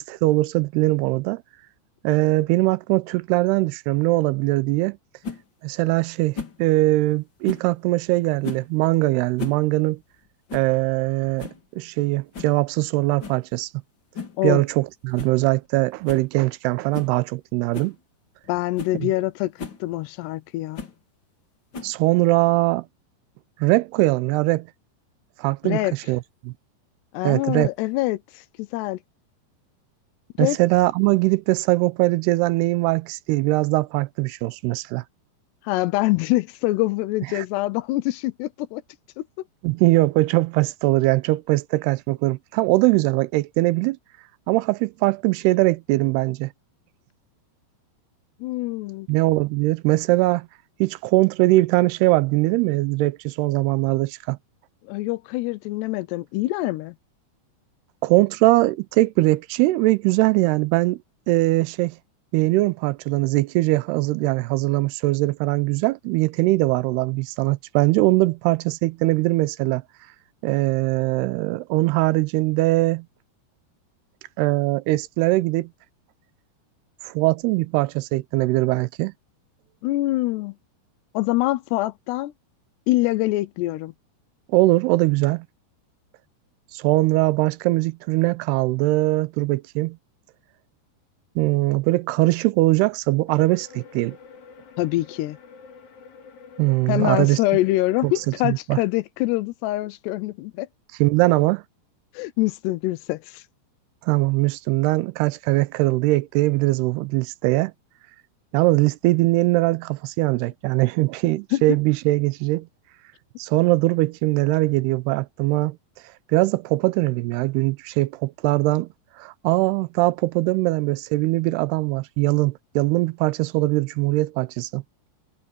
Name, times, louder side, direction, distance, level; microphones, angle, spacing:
voice 1, 0.0-1.4 2.0-5.0 5.6-10.0 10.5-13.7 14.4-18.0 19.0-19.1 21.8-22.9 23.6-24.7 25.4-26.5 27.2-27.7 30.4-35.0 37.3-37.4 39.6-44.0 44.5-46.5 49.1-50.5 50.8-54.4 58.0-61.0 61.3-62.0 62.3-69.8 70.4-73.1 74.4-75.7 77.0-79.1 84.5-85.5 86.7-90.0 91.4-94.2 96.6-97.4 98.0-98.1 98.4-98.8 101.0-101.6 104.1-107.7 108.5-112.7 113.4-115.8 116.3-118.9 119.2-124.8, right 20 dB, 80° right, 2.6 m, -21 dB
sound 1, 5.2-5.4 6.3-6.6 7.4-7.7 8.4-8.7 9.2-9.6 9.9-10.0 10.5-10.7 11.1-11.2 11.4-11.6 12.3-12.6 13.2-13.4 14.1-14.4 14.7-14.8 15.1-15.4 15.6-15.7 16.1-16.3 16.9-17.1 17.7-17.9 18.4-18.5 18.8-19.0 19.6-19.8 20.7-21.0 21.7-22.1, left 3 dB, 35° left, 2.5 m, -35 dB
voice 2, 18.5-19.5 19.8-20.8 25.6-25.9 27.1-29.0 30.4-30.6 35.6-38.8 39.2-39.3 48.4-49.1 54.8-57.0 79.8-80.5 81.1-82.3 82.9-83.9 94.8-95.4 96.9-100.7 102.1-103.4 111.5-111.6, left 18 dB, 85° left, 2.8 m, -24 dB
sound 2, 93.3-98.3, left 5 dB, 50° left, 3.4 m, -47 dB
omnidirectional pair, 4.8 m